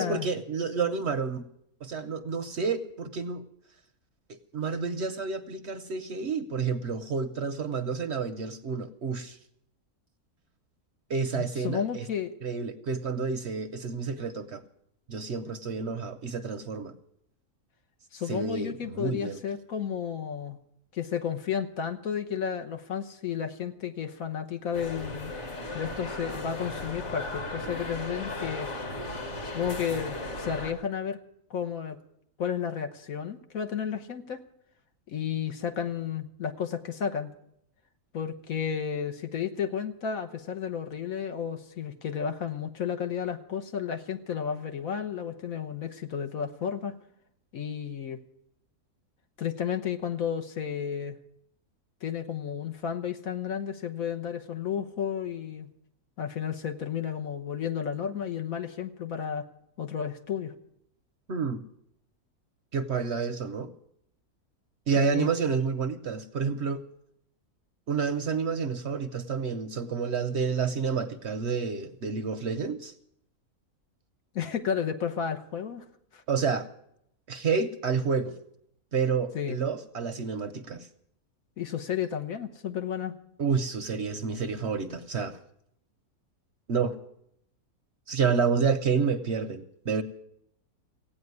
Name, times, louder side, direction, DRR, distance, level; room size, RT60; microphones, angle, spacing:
voice 1, 0.0-1.4 1.8-3.4 4.5-9.4 11.1-12.1 12.4-14.6 15.1-16.9 18.3-19.4 61.3-61.6 62.7-63.7 64.9-66.8 67.9-72.9 76.3-76.7 77.3-78.4 78.9-80.9 83.4-85.4 86.7-87.0 88.1-90.0, right 5 dB, 55° right, 10 dB, 0.9 m, -29 dB
voice 2, 11.3-12.4 18.1-20.6 20.9-25.3 25.7-28.7 29.5-31.2 31.5-32.0 32.4-34.4 35.1-37.3 38.1-46.9 47.5-48.2 49.4-51.2 52.0-55.7 56.2-59.5 59.8-60.5 65.0-65.3 74.3-75.8 76.1-76.2 79.3-79.6 81.6-83.1, left 8 dB, 65° left, 7 dB, 1.4 m, -32 dB
sound 1, 24.7-30.7, left 2 dB, 50° left, 2.1 m, -36 dB
16.0 x 8.7 x 9.5 m, 0.75 s
omnidirectional pair, 1.6 m